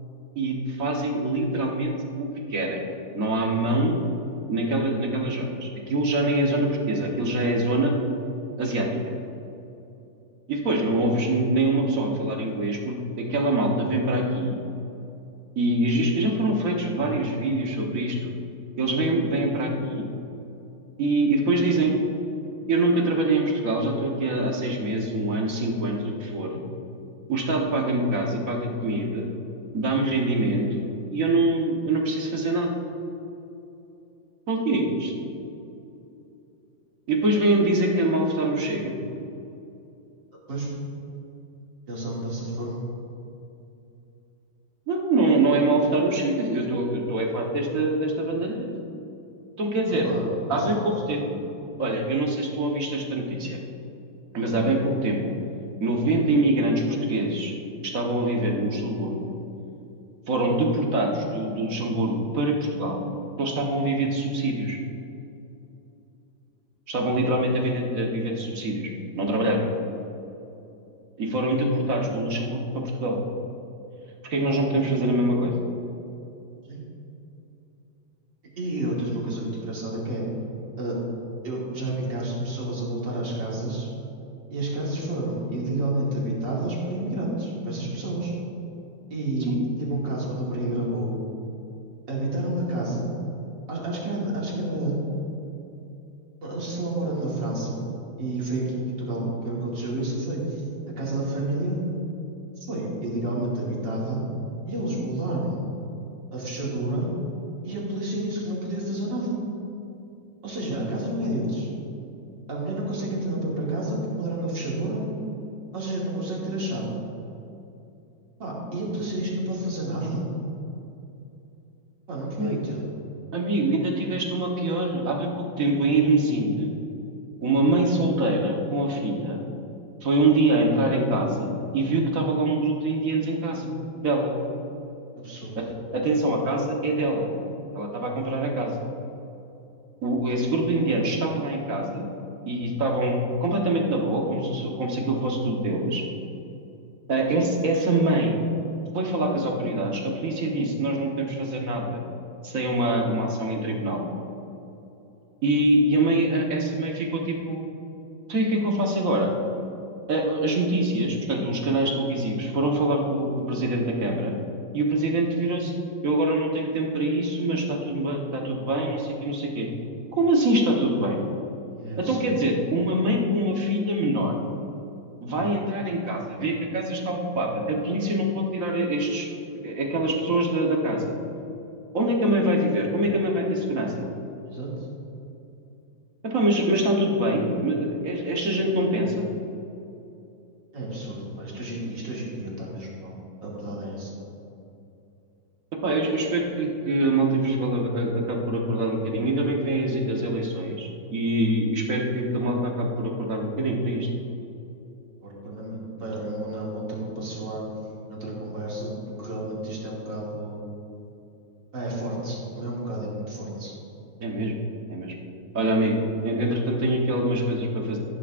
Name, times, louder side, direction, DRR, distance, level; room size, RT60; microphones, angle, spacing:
voice 1, 0.3-2.8 3.1-4.0 4.5-7.9 8.6-9.1 10.5-14.6 15.6-18.3 18.8-20.0 21.0-21.9 22.7-26.6 27.3-29.3 29.7-32.7 34.5-35.4 37.1-38.9 44.9-48.7 49.6-50.1 50.5-51.4 51.8-53.6 54.3-55.3 55.8-57.5 57.8-59.3 60.3-63.1 63.4-64.8 66.9-68.9 69.1-69.7 71.2-73.2 74.3-75.5 89.4-89.6 122.4-122.6 123.3-126.7 127.4-129.4 130.0-133.7 134.0-134.4 135.6-135.7 135.9-137.3 137.7-138.8 140.0-142.1 142.4-146.0 147.1-148.4 148.9-152.0 152.4-154.1 155.4-157.6 158.3-159.3 160.1-164.3 164.7-165.7 166.0-169.7 170.2-171.2 172.0-174.3 175.2-179.3 179.6-181.1 181.9-184.0 186.2-189.3 195.8-204.1 214.2-214.5 214.9-215.1 215.5-215.9 216.2-218.0, right 1 dB, 50° right, 0 dB, 1.6 m, -24 dB
voice 2, 41.9-42.8 50.0-51.2 76.7-76.8 78.6-80.2 80.8-81.0 81.4-83.9 84.5-88.3 89.1-91.2 92.1-93.1 93.7-95.0 96.4-97.8 98.2-100.6 101.0-101.8 102.6-104.2 104.7-105.6 106.3-107.1 107.6-109.4 110.4-111.7 112.5-115.0 115.7-116.9 118.4-120.3 122.1-122.9 135.2-135.6 171.7-172.3 184.5-184.7 190.7-193.1 193.4-194.1 205.2-207.6 208.1-208.9 209.2-210.6 211.7-213.7, right 1 dB, 80° right, -5 dB, 3.1 m, -30 dB
14.5 x 11.5 x 2.5 m, 2.8 s
omnidirectional pair, 2.0 m